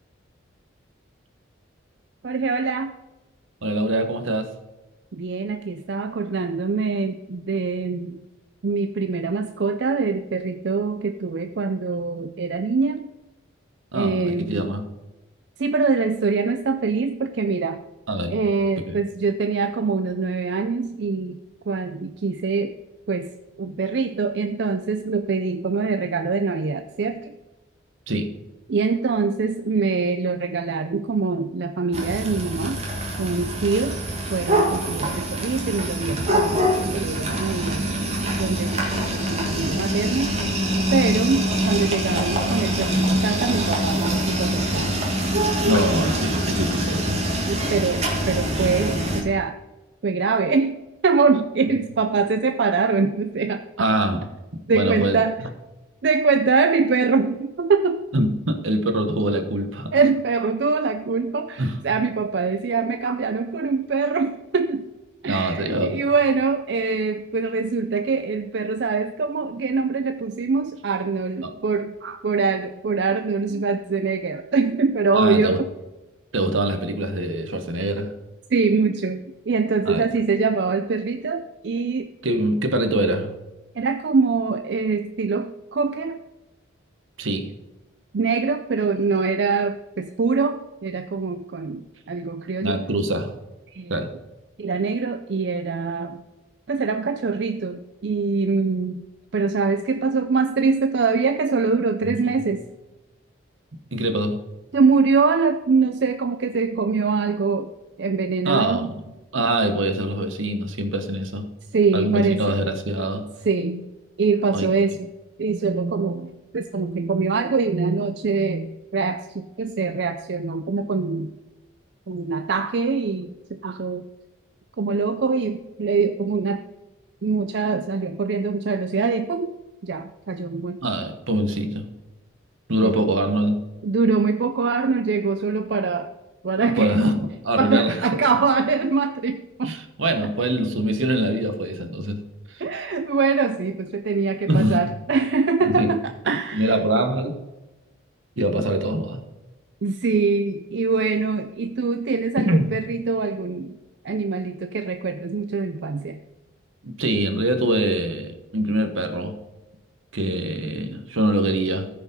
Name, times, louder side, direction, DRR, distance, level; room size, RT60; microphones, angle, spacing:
voice 1, 2.2-2.9 5.1-8.2 8.6-13.1 13.9-14.7 15.6-17.8 18.3-21.4 21.7-22.8 23.1-23.3 23.6-27.3 28.7-32.8 33.2-34.0 34.3-37.9 38.4-40.4 40.9-44.9 47.5-49.6 50.0-50.8 51.0-53.9 54.7-55.4 56.0-58.0 59.9-64.9 65.2-75.6 78.5-82.1 83.8-86.2 88.1-92.8 93.7-93.9 94.6-96.2 96.7-99.0 99.3-102.6 104.7-107.7 108.0-108.9 111.7-112.4 113.5-113.9 114.2-115.1 115.4-121.4 122.1-124.1 124.8-126.6 127.2-129.5 129.8-130.8 132.8-132.9 133.8-136.1 136.4-136.9 137.6-139.8 142.6-146.7 149.8-153.8 154.0-156.2, right 4 dB, 55° right, 8 dB, 0.4 m, -23 dB
voice 2, 3.6-4.6 13.9-14.9 18.1-18.4 18.9-19.0 28.1-28.3 45.6-47.2 51.7-51.8 53.8-54.3 54.7-55.2 58.1-60.0 61.6-61.8 65.3-66.0 71.4-71.6 75.1-75.6 76.3-78.1 79.8-80.1 82.2-83.4 87.2-87.5 92.6-93.3 93.9-94.1 102.0-102.6 103.9-104.4 108.4-109.0 109.3-111.5 111.9-113.3 114.5-114.7 130.8-131.9 132.7-133.6 136.8-137.2 137.4-138.1 139.6-142.2 142.5-142.6 144.5-144.8 145.6-145.9 146.5-147.4 148.4-149.2 152.4-152.7 156.8-159.4 160.1-161.9, right 1 dB, 80° right, 7 dB, 1.2 m, -24 dB
sound 1, 31.9-49.2, equal, 30° right, 1.6 m, -24 dB
14.0 x 5.1 x 5.4 m, 1.0 s
head